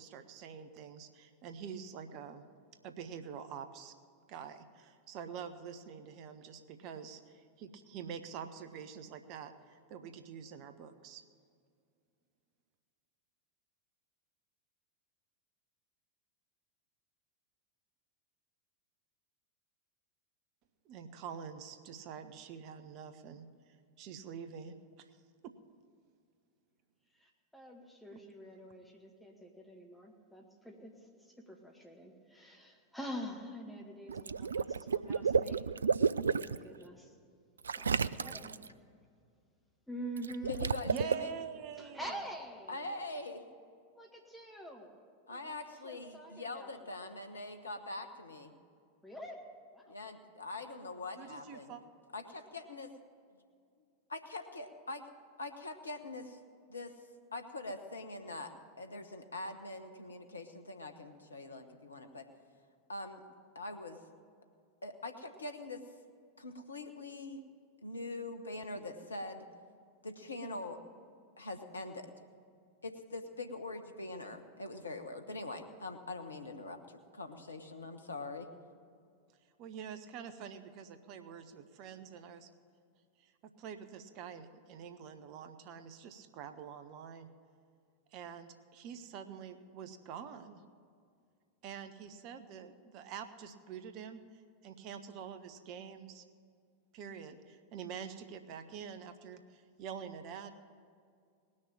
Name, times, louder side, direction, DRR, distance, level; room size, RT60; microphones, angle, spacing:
voice 1, 0.0-2.4 2.8-4.0 4.3-11.2 20.8-25.1 25.4-25.5 28.1-28.2 38.1-38.6 40.9-42.2 51.2-51.8 79.6-82.5 83.2-87.3 88.1-90.6 91.6-94.2 94.6-96.2 96.9-100.5, right 7 dB, 40° right, 9 dB, 0.9 m, -46 dB
voice 2, 27.2-30.9 31.2-35.6 36.2-37.1 37.7-38.5 39.9-40.7 41.8-43.0 44.0-44.9 45.3-45.5 45.8-46.7 49.0-49.4 49.7-50.0, equal, 5° left, 0 dB, 1.9 m, -46 dB
Water / Liquid, 34.1-36.6 37.6-38.7 40.2-41.1, right 5 dB, 70° right, 0.3 m, -31 dB
voice 3, 40.5-41.3 42.7-43.4 45.3-48.5 49.9-51.8 52.1-52.9 54.1-55.0 55.4-56.4 56.7-57.0 57.3-62.3 62.9-63.2 63.5-64.0 64.8-65.8 66.4-67.4 67.8-69.4 70.0-70.8 71.4-72.1 72.8-78.5, left 2 dB, 75° left, 8 dB, 1.1 m, -43 dB
19.0 x 6.4 x 8.8 m, 2.3 s
figure-of-eight pair, 90°, 0 cm